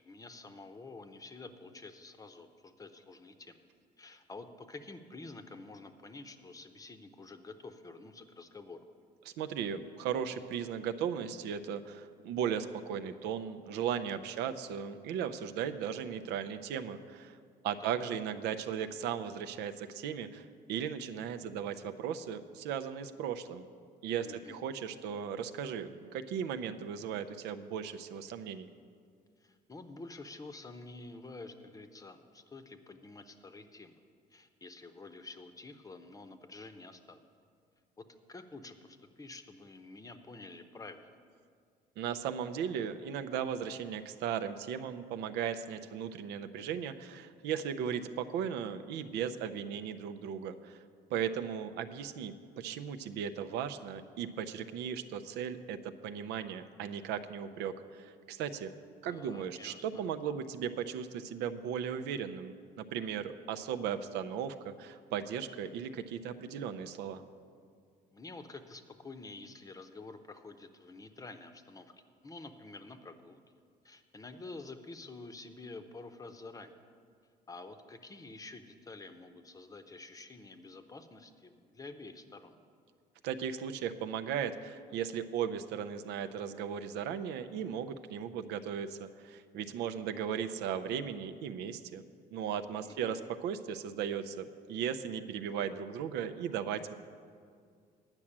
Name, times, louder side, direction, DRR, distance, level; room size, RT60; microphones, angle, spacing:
voice 1, 0.0-3.6 4.0-8.9 17.8-18.2 24.2-24.6 29.4-34.0 34.3-37.2 38.0-41.2 59.1-60.0 68.1-71.9 72.2-73.4 73.8-76.8 77.5-82.6 92.9-93.3, left 3 dB, 20° left, 8 dB, 0.7 m, -49 dB
voice 2, 9.4-17.4 17.6-23.7 24.0-28.7 42.0-50.8 51.1-58.7 59.0-67.2 83.2-92.0 92.3-96.9, right 8 dB, 85° right, 9 dB, 0.6 m, -37 dB
9.8 x 6.1 x 8.6 m, 2.1 s
cardioid pair, 110°, 17 cm